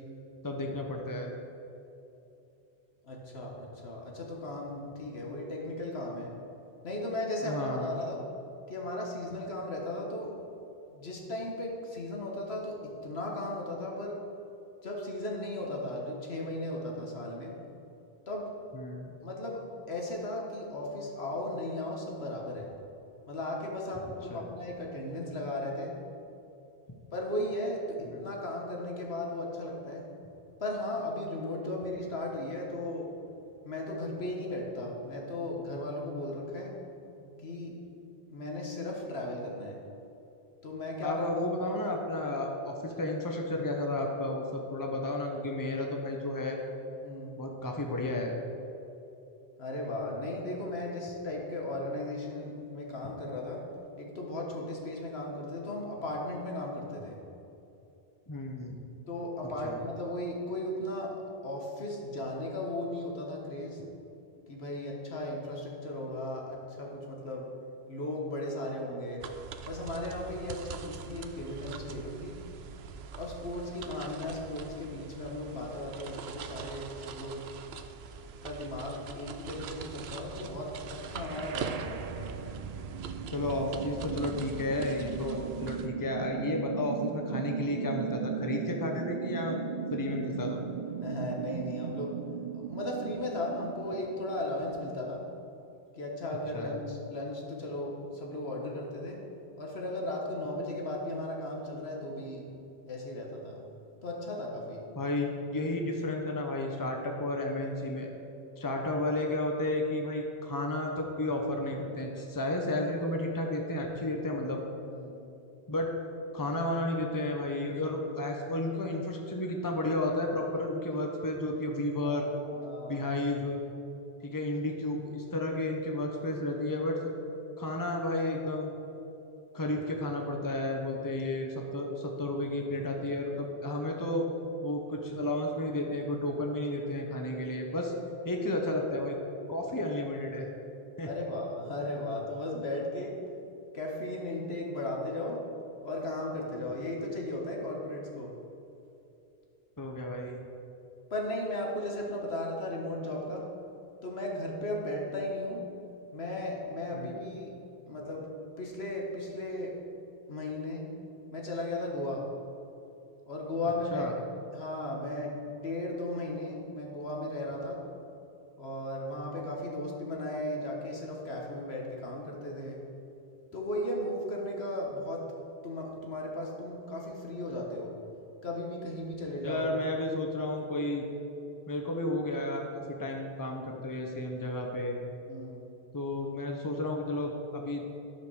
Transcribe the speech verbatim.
तब देखना पड़ता है। अच्छा अच्छा अच्छा, तो काम ठीक है, वही टेक्निकल काम है। नहीं तो मैं जैसे अपना बता रहा हाँ था कि हमारा सीजनल काम रहता था, तो जिस टाइम पे सीजन होता था तो इतना काम होता था, पर जब सीजन नहीं होता था, जो छः महीने होता था साल में, हम्म तब मतलब ऐसे था कि ऑफिस आओ नहीं आओ सब बराबर है। मतलब आके बस आप तुम अच्छा अपना एक अटेंडेंस लगा रहे थे। पर वही है, तो हम्म इतना काम करने के बाद वो अच्छा लगता है। पर हाँ, अभी रिमोट जॉब मेरी स्टार्ट हुई है, तो मैं तो घर पे ही नहीं बैठता। मैं तो घर वालों को बोल रखा है कि मैंने सिर्फ ट्रैवल करना है। तो मैं क्या आप वो करता बताओ ना अपना ऑफिस का इंफ्रास्ट्रक्चर कैसा था आपका, वो सब थोड़ा बताओ ना, क्योंकि मेरा तो भाई जो है हूँ। बहुत काफी बढ़िया है। अरे वाह! नहीं देखो, मैं जिस टाइप के ऑर्गेनाइजेशन में काम कर रहा था, एक तो बहुत छोटे स्पेस में काम करते थे, तो हम अपार्टमेंट में काम करते थे। हम्म तो अच्छा अपार्ट मतलब वही कोई उतना ऑफिस जाने का वो नहीं होता था क्रेज, कि भाई अच्छा इंफ्रास्ट्रक्चर होगा, अच्छा कुछ मतलब लोग बड़े सारे होंगे। बस हमारे यहाँ पे ये अच्छा कुछ भी एक टेबल टेनिस खेली थी। अब स्पोर्ट्स की कहानी है, स्पोर्ट्स के बीच में हम लोग बातें बातें करते थे, सारे लोग का दिमाग एक ही तरीके से चलता है, तो बहुत अच्छा हमारा टाइम था। चलो ऑफिस तो चलो ठीक है, ये तो चलो ठीक है। ये बताओ ऑफिस में खाने के लिए क्या मिलता था, खरीद के खाते थे कि या फ्री में मिलता था? नहीं नहीं, हम लोग मतलब फ्री में था, हमको एक थोड़ा अलाउंस मिलता था कि अच्छा अगर अच्छा लंच लंच तो चलो सब लोग ऑर्डर करते थे। और फिर अगर रात को नौ बजे के बाद भी हमारा काम चल रहा है तो भी ऐसे ही रहता था, तो अच्छा था काफ़ी। भाई यही डिफरेंस है ना भाई, स्टार्टअप और एमएनसी में। स्टार्टअप वाले क्या होते हैं कि भाई खाना तक भी ऑफर नहीं करते हैं, चाहे सैलरी तो मैं ठीक ठाक देते हैं, अच्छी देते हैं मतलब, बट खाना वाना नहीं देते हैं भाई। और ऐस और इनका इंफ्रास्ट्रक्चर भी कितना बढ़िया होता है, प्रॉपर उनके वर्क स्पेस जो होती है, वीवर, हाँ बिहाइव, ठीक है, इंडी क्यूब, इस तरह के इनके वर्क स्पेस रहती है। बट खाना भाई एकदम खरीद के खाना पड़ता है, बोलते हैं ये सत्तर सत्तर रुपए की प्लेट आती है, और कब हमें तो वो कुछ अलाउंस भी नहीं देते हैं, कोई टोकन भी नहीं देते हैं खाने के लिए। बस एक चीज अच्छा लगता है भाई, कॉफी अनलिमिटेड है। अरे वाह अरे वाह, तो बस बैठ के कैफीन इनटेक बढ़ाते जाओ और काम करते जाओ, यही तो चाहिए होता है कॉर्पोरेट्स को। तो क्या भाई। पर नहीं, मैं आपको जैसे अपना बता रहा था रिमोट जॉब का, तो मैं घर पे अब बैठता ही नहीं हूँ। मैं मैं अभी हम्म भी मतलब पिछले पिछले महीने मैं चला गया था गोवा। और गोवा में अच्छा मैं, हाँ मैं डेढ़ दो महीने मैं गोवा में रह रहा था। और वहाँ पे काफ़ी दोस्त भी बनाए, जाके सिर्फ कैफ़े में बैठ के काम करते थे। तो वो ये मूव करने का बहुत, तुम तुम्हारे पास तुम काफ़ी फ्री हो जाते हो, कभी भी कहीं भी चले जाओ। यार मैं भी सोच रहा हूँ कोई, मेरे को भी हो गया यार काफी टाइम काम करते हुए सेम जगह पे, हम्म, तो मैं सोच रहा हूँ कि चलो अभी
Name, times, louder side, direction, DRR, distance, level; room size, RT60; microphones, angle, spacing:
voice 1, 0.4-1.3 7.4-8.0 18.7-19.2 24.3-24.5 28.0-28.2 41.0-46.6 47.4-48.3 58.3-58.8 59.6-59.7 83.3-89.6 89.9-90.6 96.5-96.7 105.0-108.1 108.6-114.6 115.7-115.9 116.3-122.3 122.9-123.6 124.2-127.1 127.6-128.7 129.5-134.3 134.6-137.9 138.2-139.2 139.5-140.5 141.0-141.1 149.8-150.4 156.9-157.2 163.9-164.1 179.4-181.1 181.7-185.0 185.9-187.8, left 1 dB, 20° left, 2 dB, 1.0 m, -32 dB
voice 2, 3.0-6.3 6.8-8.2 8.7-10.3 10.9-14.2 14.8-17.6 18.3-18.5 19.2-19.6 19.9-22.7 23.3-26.0 27.1-30.1 30.6-33.1 33.6-36.7 37.2-37.8 38.3-39.8 40.6-41.5 47.0-47.4 49.6-53.6 54.0-57.2 59.1-63.8 64.5-67.5 67.9-69.3 69.6-72.4 73.2-77.5 78.4-82.3 91.0-92.2 92.5-95.2 95.9-99.2 99.6-102.4 102.9-103.6 104.0-104.8 114.2-114.4 114.8-115.2 122.0-123.1 141.0-143.2 143.7-145.4 145.8-148.4 151.1-153.5 154.0-155.7 156.1-157.5 157.9-158.3 158.6-159.8 160.3-160.9 161.3-162.3 163.3-164.1 164.5-167.8 168.6-172.8 173.5-175.3 175.6-177.9 178.4-179.7 185.3-185.6, left 1 dB, 85° left, -1 dB, 1.7 m, -36 dB
sound 1, 69.2-85.9, right 6 dB, 90° right, 0.9 m, -43 dB
sound 2, 80.9-94.9, right 8 dB, 55° right, 0.5 m, -37 dB
11.5 x 5.1 x 6.3 m, 2.9 s
omnidirectional pair, 1.0 m